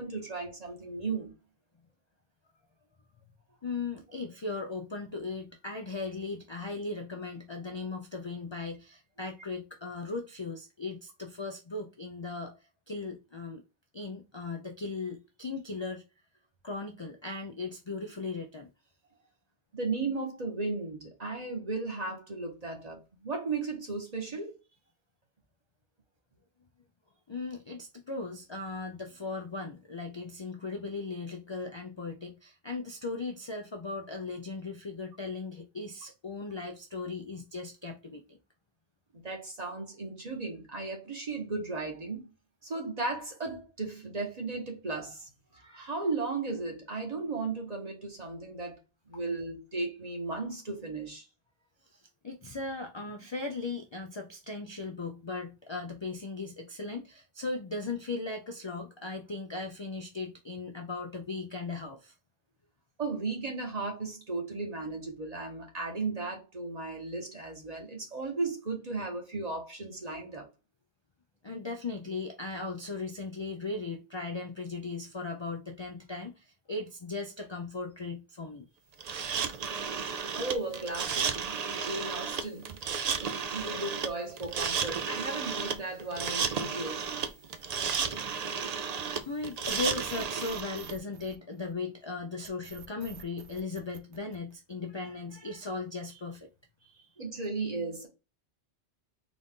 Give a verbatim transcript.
to trying something new. Mm, if you're open to it, I'd highly, highly recommend uh, The Name of the Wind by Patrick uh, Rothfuss. It's the first book in the Kill um, in uh, the Kill King Killer Chronicle, and it's beautifully written. The Name of the Wind. I will have to look that up. What makes it so special? Mm, it's the prose, uh, the for one, like it's incredibly lyrical and poetic, and the story itself about a legendary figure telling his own life story is just captivating. That sounds intriguing. I appreciate good writing. So that's a def- definite plus. How long is it? I don't want to commit to something that will take me months to finish. It's a uh, fairly uh, substantial book, but uh, the pacing is excellent, so it doesn't feel like a slog. I think I finished it in about a week and a half. A week and a half is totally manageable. I'm adding that to my list as well. It's always good to have a few options lined up. And definitely, I also recently reread Pride and Prejudice for about the tenth time. It's just a comfort read for me. Oh, a classic. Jane Austen is a good choice for comfort. I haven't read that one in ages. Oh, it holds up so well, doesn't it? The wit, uh, the social commentary, Elizabeth Bennet's independence, it's all just perfect. It really is.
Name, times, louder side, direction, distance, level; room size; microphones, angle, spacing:
voice 1, 0.0-1.3 19.7-24.5 39.2-42.3 42.6-48.8 49.1-51.3 63.0-70.4 80.4-81.3 81.7-82.7 83.2-87.1 97.2-98.1, right 3 dB, 40° right, 1.2 m, -35 dB
voice 2, 3.6-12.5 12.9-13.6 13.9-16.0 16.6-18.7 27.3-38.4 52.2-62.1 71.4-78.6 88.5-88.6 89.2-96.5 96.8-97.1, left 3 dB, 40° left, 0.4 m, -38 dB
sound 1, 79.0-90.9, right 6 dB, 55° right, 0.5 m, -33 dB
sound 2, 89.6-91.9 92.4-94.9, right 8 dB, 90° right, 0.9 m, -50 dB
4.0 x 2.5 x 3.6 m
omnidirectional pair, 1.1 m